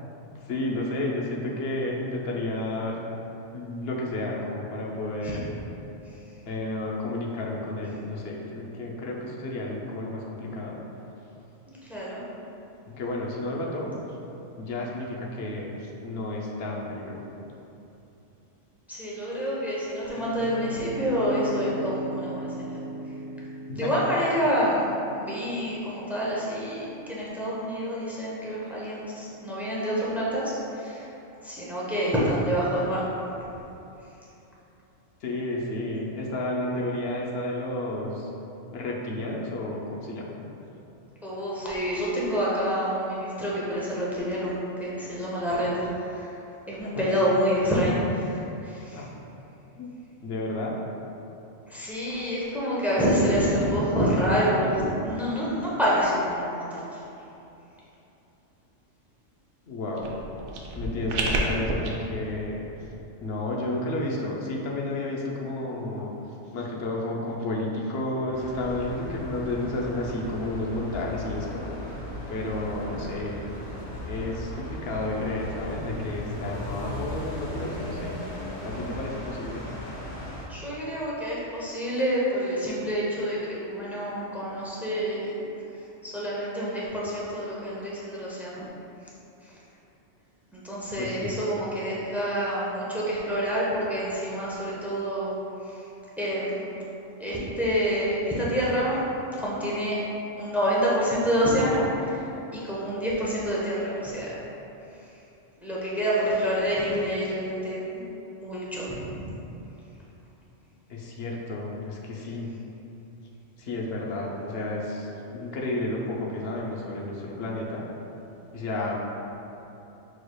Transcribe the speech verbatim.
Sí, no sé, yo siento que intentaría lo que sea como para poder eh, comunicarme con ellos, no sé, que, que creo que eso sería el- como lo más complicado. Que bueno, si no lo mató, ya significa que no es tan peligroso. Sí, yo creo que si no te mata de principio, eso es como una buena señal. De igual Exacto. manera, vi como tal, así que en Estados Unidos dicen que los aliens no vienen de otros planetas, sino que están debajo del mar. Sí, sí, está la teoría esta de los reptilianos o ¿cómo se llama? Oh, sí, yo tengo acá un ministro que parece reptiliano, que se llama la Red. Es un pelado muy extraño. ¿De verdad? Sí, es como que a veces se le hacen los ojos raros. No, no, no parece un monstruo. Wow, me tienes que contar eso porque no, yo nunca lo he visto. Sí, también había visto como, más que todo como con políticos, estaba viendo que algunas veces hacen así como unos montajes y eso, pero no sé, es complicado de creer, ¿sabes? De que están abajo de nosotros, no sé. ¿A ti te parece posible? Yo creo que es posible por el simple hecho de que el humano conoce solamente un diez por ciento de lo que vendría siendo el océano. Pues Entonces sí, eso como que deja mucho que explorar porque encima sobre todo em, este, esta tierra contiene un noventa por ciento de océano y como un diez por ciento de tierra. O sea, lo que queda por explorar es increíblemente mucho. es cierto, es que sí, sí es verdad. O sea, es increíble lo poco que sabemos sobre nuestro planeta. O sea,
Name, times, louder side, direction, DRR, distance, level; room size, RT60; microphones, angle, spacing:
voice 1, 0.3-3.0 3.5-5.4 6.5-10.8 12.9-13.9 14.6-17.2 23.7-23.9 35.2-38.3 38.7-40.5 46.9-47.0 48.9-49.1 49.8-49.9 50.2-50.8 59.7-60.1 60.8-62.7 63.2-66.1 66.5-72.0 72.3-73.4 74.0-78.2 78.6-79.6 91.0-91.4 110.9-112.6 113.6-117.9 118.5-118.9, left 2 dB, 60° left, -2 dB, 0.7 m, -31 dB
voice 2, 18.9-22.8 23.7-31.0 31.4-33.0 41.2-44.5 44.8-46.3 46.7-48.3 48.6-49.0 51.7-57.0 80.5-85.4 86.0-88.6 90.5-95.4 96.2-96.6 97.2-99.0 99.4-100.0 100.4-102.2 102.5-104.3 105.6-108.1 108.4-109.3, equal, 5° right, -7 dB, 0.3 m, -27 dB
Piano, 20.1-28.2, right 1 dB, 35° right, 0.8 m, -39 dB
sound 1, 60.0-61.9, right 2 dB, 70° right, 0.9 m, -30 dB
sound 2, 68.3-80.4, left 1 dB, 80° left, 1.3 m, -37 dB
4.7 x 4.2 x 2.2 m, 3.0 s
omnidirectional pair, 1.3 m